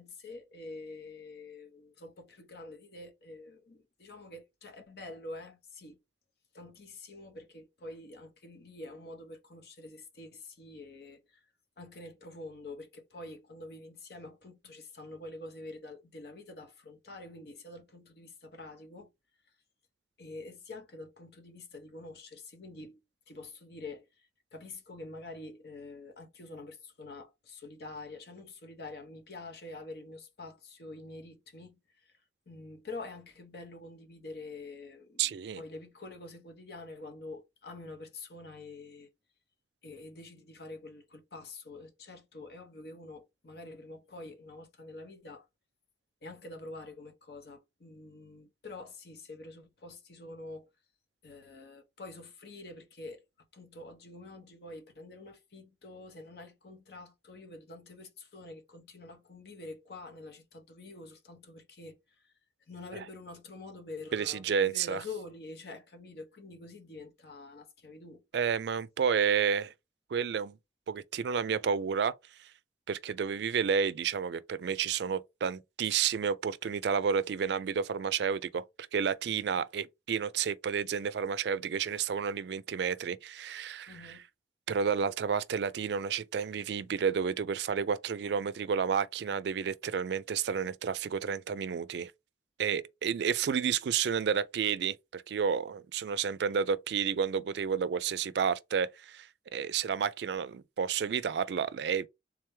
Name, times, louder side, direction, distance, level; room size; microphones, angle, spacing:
voice 1, 0.0-6.0 6.5-11.5 11.8-19.1 20.2-23.0 23.3-32.1 32.5-39.1 39.8-45.5 46.2-50.7 51.2-53.2 53.5-62.3 62.7-68.2 75.8-75.9 83.9-84.2, left 2 dB, 60° left, 0.9 m, -47 dB
voice 2, 35.2-35.6 64.1-65.0 68.3-69.7 70.1-70.6 70.9-72.1 72.9-78.6 78.9-84.2 84.7-92.1 92.6-102.1, right 7 dB, 70° right, 0.3 m, -31 dB
3.6 x 3.3 x 3.1 m
head